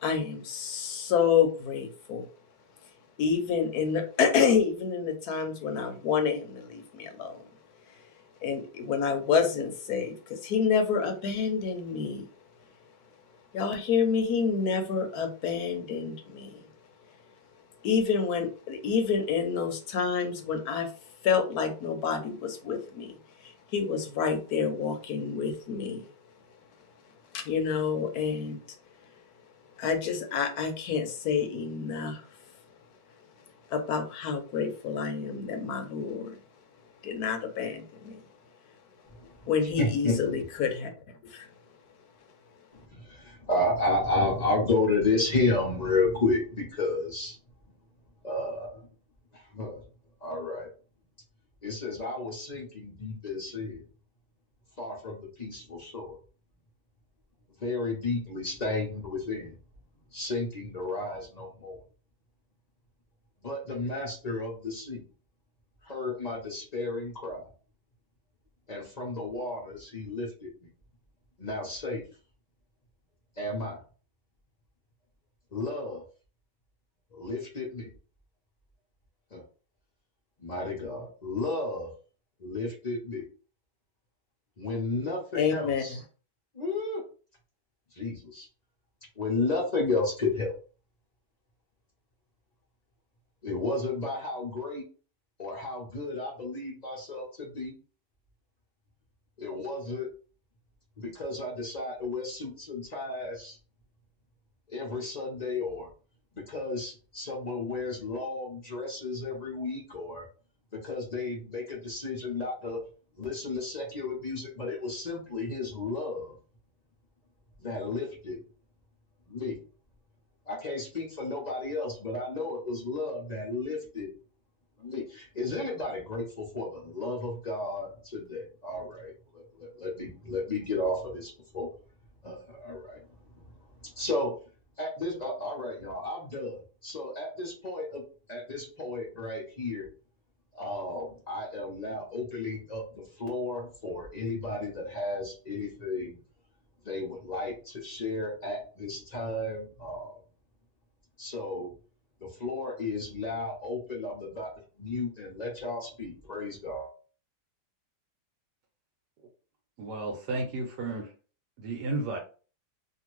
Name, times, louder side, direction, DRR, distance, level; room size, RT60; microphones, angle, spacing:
voice 1, 0.0-2.3 3.2-7.4 8.4-12.2 13.5-16.7 17.8-20.9 21.2-23.2 23.4-26.1 27.3-28.6 29.8-32.2 33.7-36.4 37.0-38.2 39.5-40.9 41.2-41.5 85.4-85.8, left 6 dB, 70° left, 6 dB, 1.0 m, -28 dB
voice 2, 39.1-40.3 42.7-47.4 48.2-48.9 49.3-49.8 50.2-50.7 51.6-53.9 54.8-56.2 57.6-59.6 60.1-61.8 63.4-65.0 65.8-67.5 68.7-70.7 71.4-72.0 73.4-73.8 75.5-76.0 77.1-77.9 79.3-79.4 80.4-81.9 82.4-83.3 84.6-86.0 86.5-87.0 87.9-88.5 89.2-90.6 93.4-94.8 95.4-97.7 99.4-100.1 101.0-103.6 104.7-105.9 106.3-110.3 110.7-112.8 113.2-116.4 117.6-118.4 119.3-119.6 120.5-124.1 124.8-131.7 132.2-133.0 133.3-133.5 133.8-134.3 134.8-138.0 138.3-139.9 140.5-146.2 146.8-150.2 151.2-151.7 152.2-154.5 154.8-156.9, left 2 dB, 50° left, -1 dB, 0.4 m, -32 dB
voice 3, 159.8-161.1 161.6-162.2, right 2 dB, 75° right, 3 dB, 1.2 m, -33 dB
2.8 x 2.5 x 3.0 m, 0.37 s
omnidirectional pair, 1.9 m